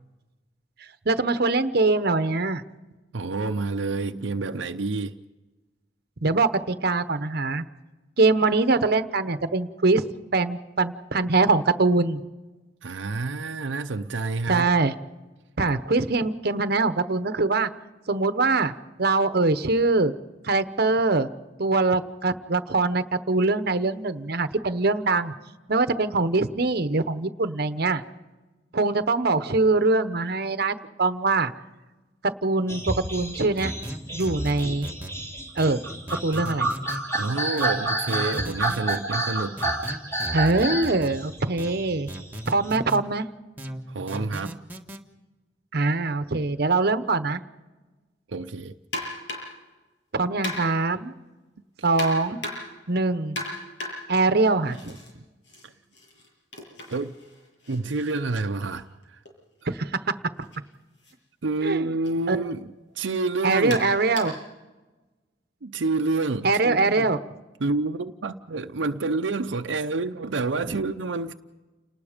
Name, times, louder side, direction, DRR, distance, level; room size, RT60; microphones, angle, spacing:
voice 1, 1.0-2.6 6.2-7.6 8.2-10.0 10.3-12.2 14.5-14.9 15.6-17.7 18.1-18.7 19.0-20.1 20.4-21.3 21.6-25.3 25.7-28.0 28.7-31.5 32.4-33.7 34.1-34.9 35.6-35.8 36.2-36.7 40.3-42.1 42.5-43.3 45.7-47.4 50.1-51.1 51.8-52.4 52.9-53.4 54.1-55.0 59.7-59.9 61.6-61.9 62.3-62.4 63.4-64.4 66.4-67.2 70.7-70.8, right 3 dB, 60° right, 11 dB, 1.0 m, -23 dB
voice 2, 3.1-5.2 12.8-14.7 37.1-39.6 43.9-44.6 48.3-48.8 55.6-55.7 56.9-57.2 57.7-58.9 59.1-59.2 61.4-63.9 65.6-67.1 67.6-71.3, right 3 dB, 85° right, 5 dB, 0.7 m, -28 dB
sound 1, 32.7-42.7, right 2 dB, 15° left, 3.5 m, -30 dB
sound 2, 33.6-35.1 35.6-37.0 37.6-39.0 39.6-41.1 41.6-43.0 43.6-45.0, right 1 dB, 10° right, 1.6 m, -36 dB
sound 3, 48.9-49.6 50.4-50.9 52.0-52.8 53.3-55.1 55.4-59.3 60.4-60.6 61.0-61.1 62.1-62.2 63.7-64.5, left 1 dB, 75° left, 7.6 m, -37 dB
29.0 x 19.5 x 5.1 m, 1.2 s
head